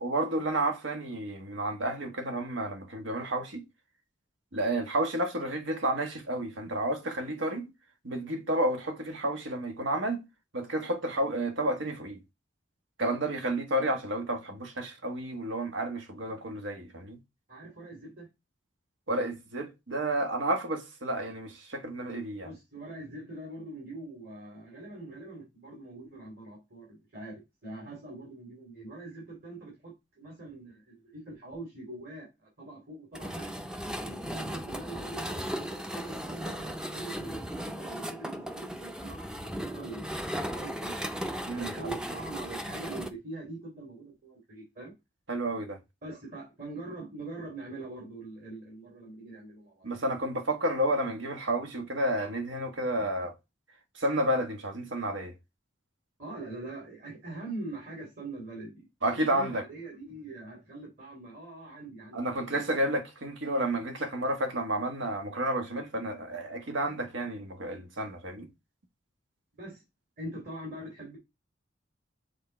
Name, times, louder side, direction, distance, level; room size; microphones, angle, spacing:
voice 1, 0.0-3.6 4.5-7.7 8.0-10.2 10.5-12.2 13.0-17.2 19.1-22.5 41.4-41.7 45.3-45.8 49.8-53.3 54.0-55.3 59.0-59.6 62.1-68.5, right 1 dB, 90° right, 1.3 m, -31 dB
voice 2, 17.5-18.3 22.4-33.5 34.0-41.0 41.6-44.9 46.0-50.0 56.2-58.8 59.1-62.6 69.6-69.8 70.2-71.2, right 2 dB, 50° right, 2.6 m, -43 dB
sound 1, 33.1-43.1, equal, 5° right, 0.5 m, -36 dB
6.5 x 3.6 x 4.4 m
head